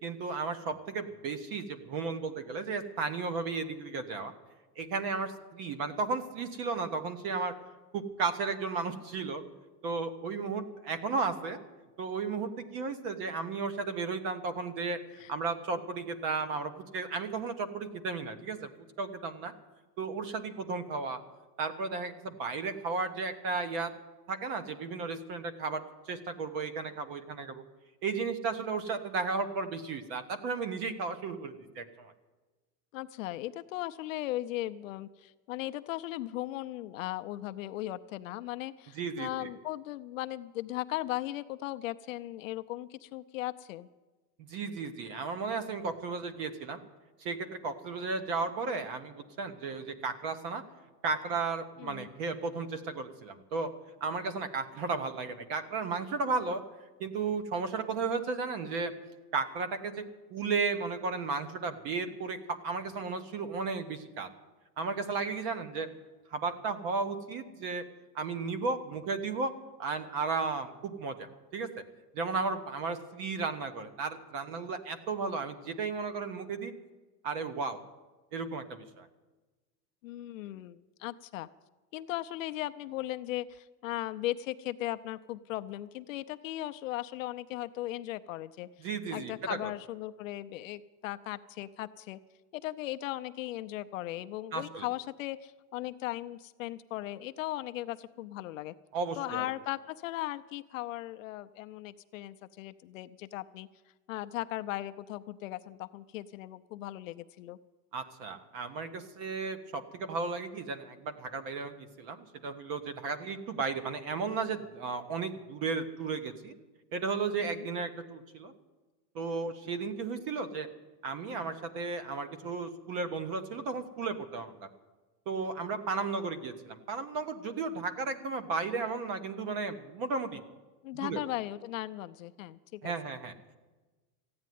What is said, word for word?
কিন্তু আমার সবথেকে বেশি যে ভ্রমণ বলতে গেলে যে স্থানীয়ভাবেই এদিক ওদিকে যাওয়া। এখানে আমার স্ত্রী মানে তখন স্ত্রী ছিল না। তখন সে আমার খুব কাছের একজন মানুষ ছিল। তো ওই মুহূর্ত এখনো আছে। তো ওই মুহূর্তে কি হইছে যে আমি ওর সাথে বের হইতাম তখন যে আমরা চটপটি খেতাম, আমরা ফুচকা আমি কখনো চটপটি খেতামই না। ঠিক আছে? ফুচকাও খেতাম না। তো ওর সাথেই প্রথম খাওয়া। তারপরে দেখা গেছে বাইরে খাওয়ার যে একটা ইয়া থাকে না যে বিভিন্ন রেস্টুরেন্টের খাবার চেষ্টা করব, এখানে খাবো, এখানে খাবো। এই জিনিসটা আসলে ওর সাথে দেখা হওয়ার পর বেশি হইছে। আর তারপরে আমি নিজেই খাওয়া শুরু করে দিয়েছি একসময়। আচ্ছা, এটা তো আসলে ওই যে বাম মানে এটা তো আসলে ভ্রমণ আ ওইভাবে ওই অর্থে না। মানে জি, আ জি, জি। পদ মানে ঢাকার বাহিরে কোথাও গেছেন এরকম কিছু কি আছে? জি, জি, জি। আমার মনে আছে আমি কক্সবাজার গিয়েছিলাম। সেক্ষেত্রে কক্সবাজারে যাওয়ার পরে আমি বুঝছেন যে ওই যে কাঁকড়া আছে না? কাঁকড়ার হুম, মানে হুম। খেয়ে প্রথম চেষ্টা করেছিলাম। তো আমার কাছে না কাঁকড়াটা ভাল লাগে নাই। কাঁকড়ার মাংসটা ভালো। কিন্তু সমস্যাটা কোথায় হয়েছে জানেন? যে কাঁকড়াটাকে যে কুলে মনে করেন মাংসটা বের করে খা আমার কাছে মনে হচ্ছিল অনেক বেশি কাজ। আমার কাছে লাগে কি জানেন? যে খাবারটা হওয়া উচিত যে আমি নিবো, মুখে দিব অ্যান্ড আরাম খুব মজা। ঠিক আছে? যেমন আমার আমার স্ত্রী রান্না করে। তার রান্নাগুলা এত ভালো আমি যেটাই মনে করেন মুখে দিই, আরে ওয়াও! এরকম একটা বিষয়। হুম, আচ্ছা। কিন্তু আসলে এই যে আপনি বললেন যে আ বেছে খেতে আপনার খুব প্রবলেম। কিন্তু এটাকেই আস আসলে অনেকে হয়তো এনজয় করে যে জি, জি, জি, একটা সেটা খাবার করে। সুন্দর করে বে এ কা কাটছে, খাচ্ছে। এটাকে এটা অনেকেই এনজয় করে এবং ওই আসলেই। খাওয়ার সাথে অনেক টাইম স্পেন্ড করে। এটাও অনেকের কাছে খুব ভালো লাগে। তো অবশ্যই, আর অবশ্যই। কাঁকড়া ছাড়া আর কি খাওয়ার আ এমন এক্সপেরিয়েন্স আছে যেটা দে যেটা আপনি আ ঢাকার বাইরে কোথাও ঘুরতে গেছেন তখন খেয়েছেন এবং খুব ভালো লেগেছিল? আচ্ছা, আমার কাছে সবথেকে ভালো লাগে কি জানেন? একবার ঢাকার বাইরে আমি গেছিলাম। সেটা হইলো যে ঢাকা থেকে একটু বাইরে। মানে এমন না যে আ অনেক দূরের ট্যুরে গেছি। এটা হলো যে একদিনের একটা ট্যুর ছিল। তো সেদিন কি হয়েছিল যে আমি আমার সাথে আমার কিছু স্কুলের বন্ধুরা ছিল তখন স্কুলে পড়তাম আমরা। তো আমরা পানামনগরে গিয়েছিলাম। পানামনগর যদিও ঢাকার একদম বাইরে এমন না কিন্তু মানে মোটামুটি দূরে। ঢাকার বাইরে ওটা নারায়ণগঞ্জে। হ্যাঁ, ঠিক হ্যাঁ, আছে। হ্যাঁ, হ্যাঁ।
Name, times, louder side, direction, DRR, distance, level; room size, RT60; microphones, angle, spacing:
voice 1, 0.0-4.3 4.8-7.5 7.9-9.4 9.8-11.6 12.0-15.0 15.3-18.7 19.0-19.5 20.0-21.2 21.6-23.9 24.3-27.6 28.0-32.1 38.9-39.5 44.4-46.8 47.2-50.6 51.0-53.7 54.0-56.6 57.0-58.9 59.3-64.3 64.8-65.9 66.3-67.8 68.1-69.5 69.8-71.7 72.1-76.7 77.2-77.8 78.3-79.1 88.8-89.7 94.5-94.8 98.9-99.5 107.9-116.5 116.9-118.5 119.1-120.7 121.0-124.7 125.3-130.4 131.0-131.2 132.8-133.3, right 4 dB, 35° right, 11 dB, 1.1 m, -34 dB
voice 2, 32.9-43.9 51.8-52.1 80.0-81.5 81.9-92.2 92.5-98.7 99.2-103.7 104.1-107.6 117.4-117.7 130.8-132.9, left 15 dB, 55° left, 11 dB, 0.6 m, -38 dB
14.5 x 9.6 x 9.2 m, 1.2 s
supercardioid pair, 175°, 47 cm